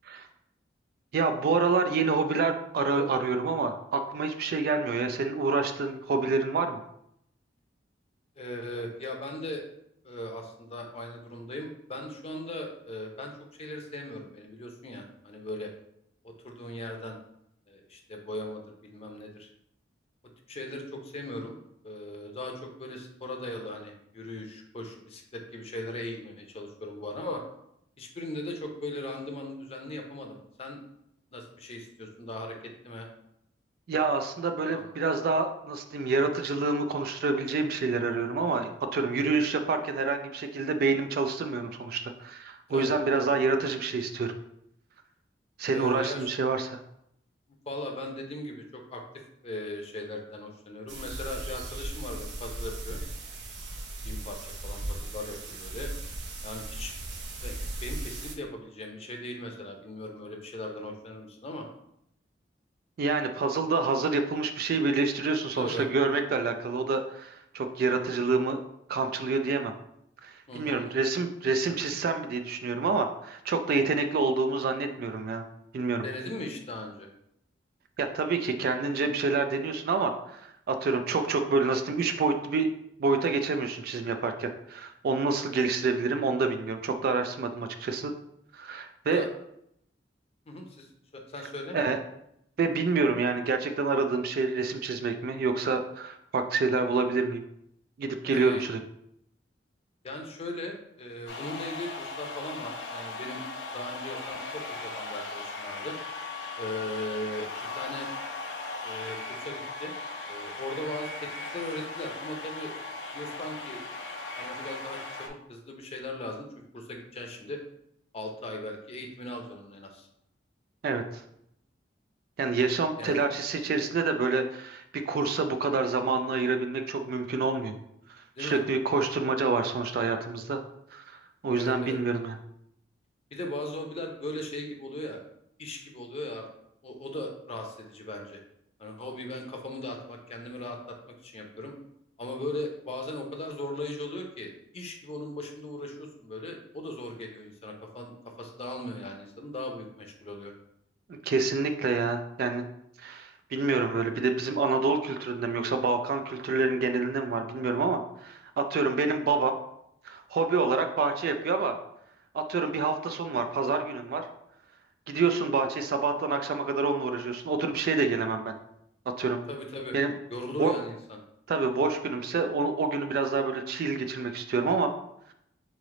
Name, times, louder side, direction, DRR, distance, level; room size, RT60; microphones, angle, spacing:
voice 1, 1.1-6.8 33.9-44.3 45.6-46.8 63.0-68.6 68.9-69.7 70.2-75.4 75.7-76.0 78.0-82.7 83.0-88.1 88.5-89.2 91.7-92.0 92.6-97.4 98.0-98.8 120.8-121.2 122.4-127.7 128.4-130.6 130.9-132.3 151.2-152.6 153.0-159.6 160.0-161.8 162.3-164.3 165.1-168.5 169.2-169.4 169.9-170.1 170.6-170.7 171.5-174.9, right 4 dB, 55° right, 7 dB, 0.3 m, -27 dB
voice 2, 8.4-9.6 10.0-15.7 16.2-17.2 17.7-19.5 20.5-21.6 21.8-22.5 22.8-27.4 28.0-30.8 31.3-32.6 32.8-33.1 34.6-35.0 42.7-43.3 45.6-46.3 47.7-49.0 49.4-53.0 54.0-54.4 54.6-55.9 56.4-56.9 57.4-57.5 57.8-61.6 65.6-65.9 70.5-71.1 76.0-77.1 89.1-89.3 90.5-90.9 91.1-91.8 98.3-98.6 100.0-103.4 103.7-106.0 106.6-107.5 107.7-108.1 108.8-109.9 110.3-112.7 113.1-113.8 114.4-116.5 116.7-117.6 118.1-120.1 123.0-123.2 127.8-127.9 128.4-128.6 131.5-132.0 133.3-135.2 135.6-136.5 136.8-138.4 138.8-141.7 142.2-148.1 148.4-150.5 169.5-169.9 170.3-171.2, left 1 dB, 35° left, 3 dB, 0.7 m, -38 dB
sound 1, 50.9-58.3, right 1 dB, 75° right, 0.7 m, -37 dB
sound 2, 101.3-115.3, left 3 dB, 85° left, 0.8 m, -38 dB
4.0 x 3.2 x 3.7 m, 0.76 s
head